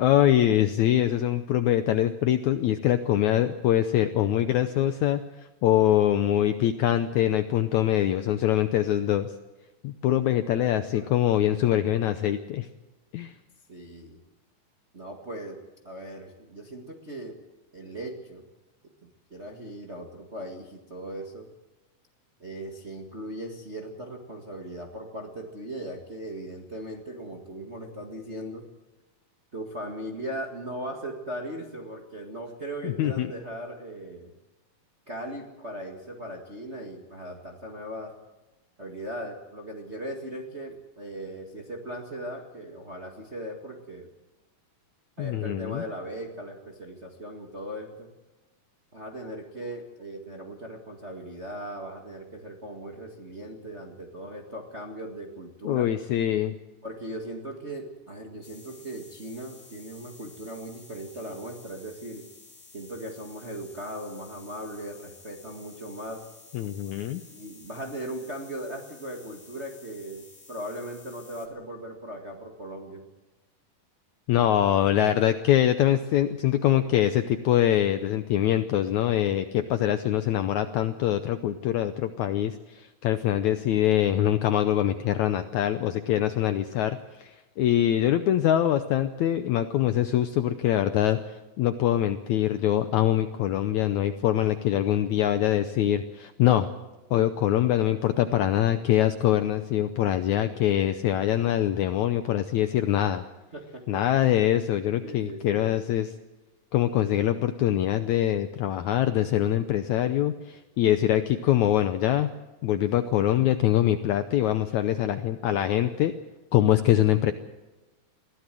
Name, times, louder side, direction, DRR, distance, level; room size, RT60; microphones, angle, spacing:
voice 1, 0.0-5.2 5.6-9.3 9.8-12.7 13.1-13.3 32.8-33.3 45.2-45.8 55.6-56.6 66.5-67.2 74.3-96.7 97.1-103.2 103.9-106.1 106.7-112.3 112.6-116.1 116.5-117.3, left 12 dB, 75° left, 10 dB, 1.8 m, -24 dB
voice 2, 10.5-11.1 13.7-14.2 14.9-17.4 17.7-18.4 19.0-21.5 22.4-28.6 29.5-34.3 35.1-38.1 38.8-44.1 45.2-48.1 48.9-55.9 56.8-62.3 62.7-66.2 67.1-73.0 103.5-104.0 105.0-105.6, right 1 dB, 30° right, 2 dB, 1.3 m, -38 dB
sound 1, 58.4-71.5, left 4 dB, 30° left, 2.1 m, -52 dB
22.5 x 16.0 x 7.6 m, 1.1 s
omnidirectional pair, 4.1 m